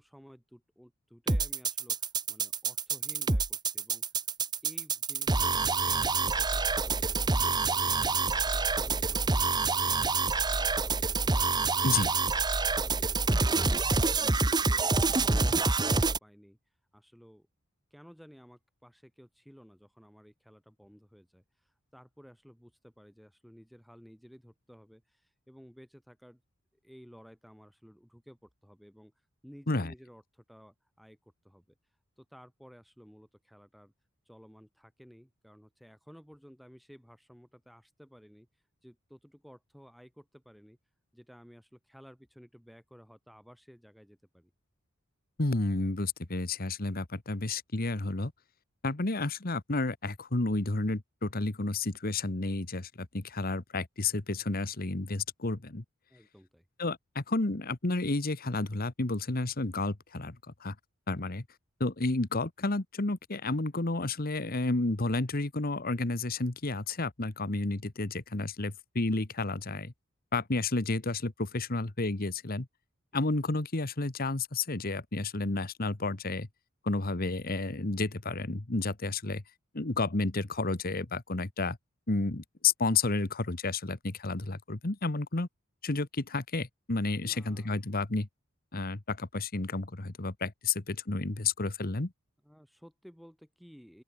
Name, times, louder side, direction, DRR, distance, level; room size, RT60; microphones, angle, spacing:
voice 1, 0.0-4.0 4.6-11.0 11.2-12.0 12.3-13.2 13.5-16.6 16.9-17.5 17.9-26.4 26.8-29.1 29.4-31.8 32.2-33.9 34.3-40.8 41.1-44.5 56.1-56.7 61.2-61.4 73.1-73.2 87.2-87.8 92.4-94.0, equal, ahead, 7.4 m, -55 dB
sound 1, 1.3-16.2, right 4 dB, 20° right, 1.0 m, -27 dB
voice 2, 45.4-48.3 48.8-55.8 56.8-60.7 61.1-61.4 61.8-69.9 70.3-72.7 73.1-76.5 76.8-79.4 79.7-81.8 82.1-85.5 85.8-88.3 88.7-92.1, left 3 dB, 45° left, 1.4 m, -31 dB
open air
head